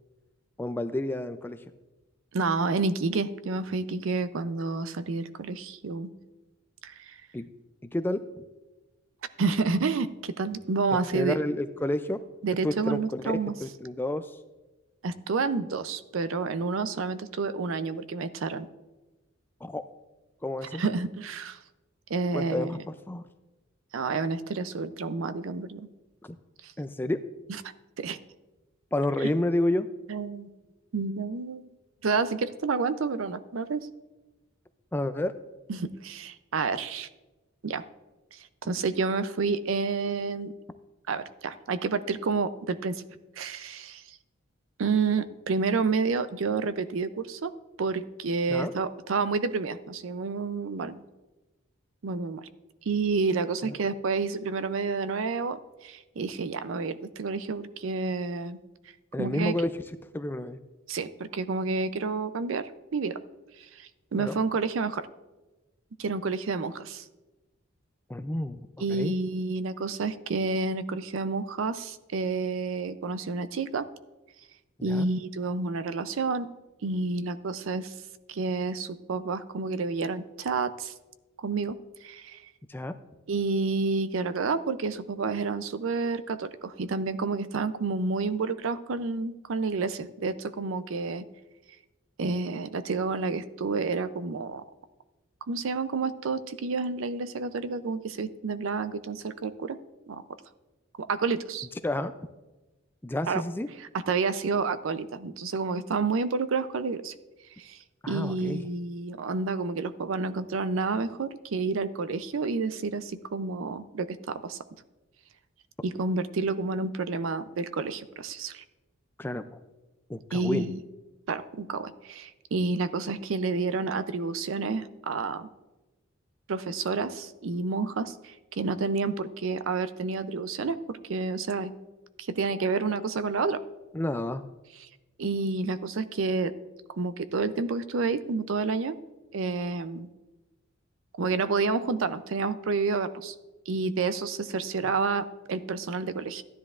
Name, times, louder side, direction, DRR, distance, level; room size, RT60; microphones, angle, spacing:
voice 1, 0.6-1.6 7.3-7.5 7.9-8.2 11.1-12.2 12.6-14.4 19.6-19.8 20.4-20.8 22.3-22.8 23.1-23.2 26.2-26.4 26.8-27.2 28.9-29.9 34.9-35.3 48.5-48.7 59.1-59.7 60.1-60.6 64.2-64.3 68.1-69.2 74.8-75.1 82.7-83.0 101.8-102.1 103.0-103.7 108.0-108.7 119.2-119.6 120.1-120.7 133.9-134.4, left 1 dB, 10° left, 10 dB, 0.3 m, -30 dB
voice 2, 2.3-6.1 6.8-7.2 9.4-11.4 12.4-13.5 15.0-18.7 20.8-21.6 22.1-22.7 23.9-25.9 26.6-26.7 27.5-27.6 28.0-28.2 30.1-30.5 30.9-31.7 32.0-33.9 35.7-37.1 37.6-37.8 38.3-40.5 41.1-43.0 43.4-44.0 44.8-47.5 47.8-51.0 52.0-52.5 52.9-58.6 59.2-59.5 60.9-63.2 63.6-65.1 66.0-67.0 68.8-73.9 74.8-76.5 76.8-77.9 78.3-80.9 81.4-81.8 82.0-82.4 83.3-91.3 92.2-94.6 95.5-99.8 100.1-100.2 101.0-101.7 103.3-103.4 104.1-107.1 107.6-107.8 108.0-114.6 115.8-118.6 120.3-120.8 121.3-125.5 126.5-131.7 132.2-133.6 135.2-136.5 136.9-139.0 139.3-140.1 141.2-143.3 143.7-146.4, right 4 dB, 70° right, 13 dB, 0.5 m, -29 dB
14.0 x 10.0 x 2.4 m, 1.1 s
head